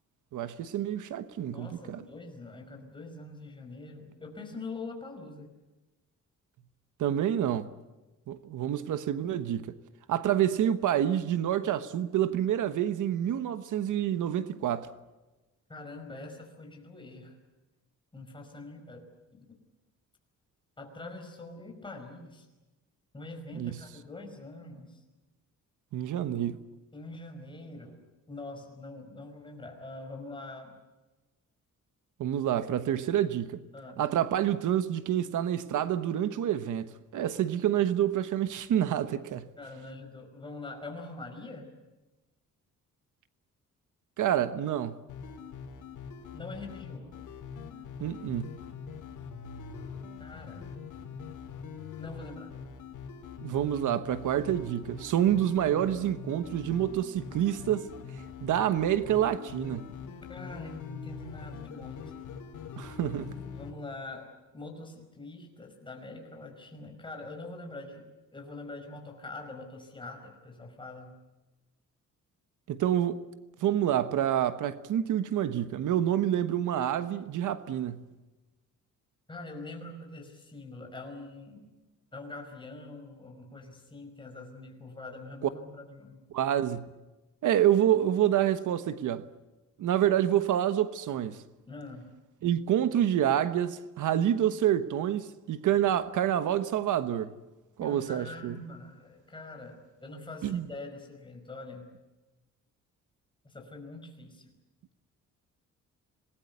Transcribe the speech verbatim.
Eu acho que ia ser meio chatinho, Nossa, complicado. dois anos. Aí, cara, dois anos em janeiro. Eu penso no Lollapalooza. Também não. V- Vamos para a segunda dica. Atravessei o país de norte a sul pela primeira vez em mil novecentos e noventa e quatro. Caramba, essa foi de doer. Não faço a mim- eh, Atravessou o país. Um evento a cada Isso, dois anos. em janeiro. Em janeiro. Nossa, não, não vou lembrar. Ah, vamos lá. Vamos lá, para a terceira dica. Ah, Atrapalhe o trânsito de quem está na estrada durante o evento. Essa dica não ajudou praticamente nada, cara. cara, me ajudou. Vamos lá. É uma romaria? Cara, não. Não é religioso. Uh-uh. Cara, não vou lembrar. Vamos lá para a quarta dica. Sou um dos maiores encontros de motociclistas da América Latina. Cara, eu não entendo nada de moto. Vamos lá. Motociclistas da América Latina. Cara, eu não vou lembrar de. Eu vou lembrar de motocada, motociata, que o pessoal fala. Então, vamos lá para para a quinta e última dica. Meu nome lembra uma ave de rapina. Cara, eu lembro desse símbolo. É um. É um gavião, alguma coisa assim, tem as asas meio curvadas, mas eu não Qua- vou lembrar de nome. Quase. É, eu vou, eu vou dar a resposta aqui, ó. Na verdade, eu vou falar as opções. Ah, Encontro de Águias, Rally dos Sertões e Carna- Carnaval de Salvador. Qual você acha que é? caramba, cara, eu não fazia ideia desse evento. Olha, essa foi muito difícil.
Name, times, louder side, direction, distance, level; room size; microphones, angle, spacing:
voice 1, 0.3-2.0 7.0-7.7 8.3-9.8 10.1-14.9 23.5-23.8 25.9-26.6 32.2-33.6 34.0-39.5 44.2-45.0 48.0-48.6 53.4-57.9 58.4-59.9 62.8-63.3 72.7-73.2 73.6-78.1 85.4-85.5 86.3-86.9 87.4-89.2 89.8-91.4 92.4-97.3 97.8-98.6 100.4-100.7, right 11 dB, 75° right, 1.2 m, -28 dB
voice 2, 1.5-5.5 15.7-17.4 18.1-19.0 19.3-19.4 20.8-22.5 23.1-25.0 26.9-28.0 28.3-30.7 33.7-34.0 39.6-41.7 46.3-47.3 50.2-50.7 52.0-52.6 53.5-53.8 60.2-62.0 63.5-68.1 68.3-71.1 79.3-81.7 82.1-86.2 91.7-92.1 97.8-101.9 103.4-104.5, left 2 dB, 15° left, 5.2 m, -44 dB
sound 1, 45.1-63.7, left 6 dB, 75° left, 4.3 m, -43 dB
27.0 x 20.5 x 8.2 m
cardioid pair, 160°, 30 cm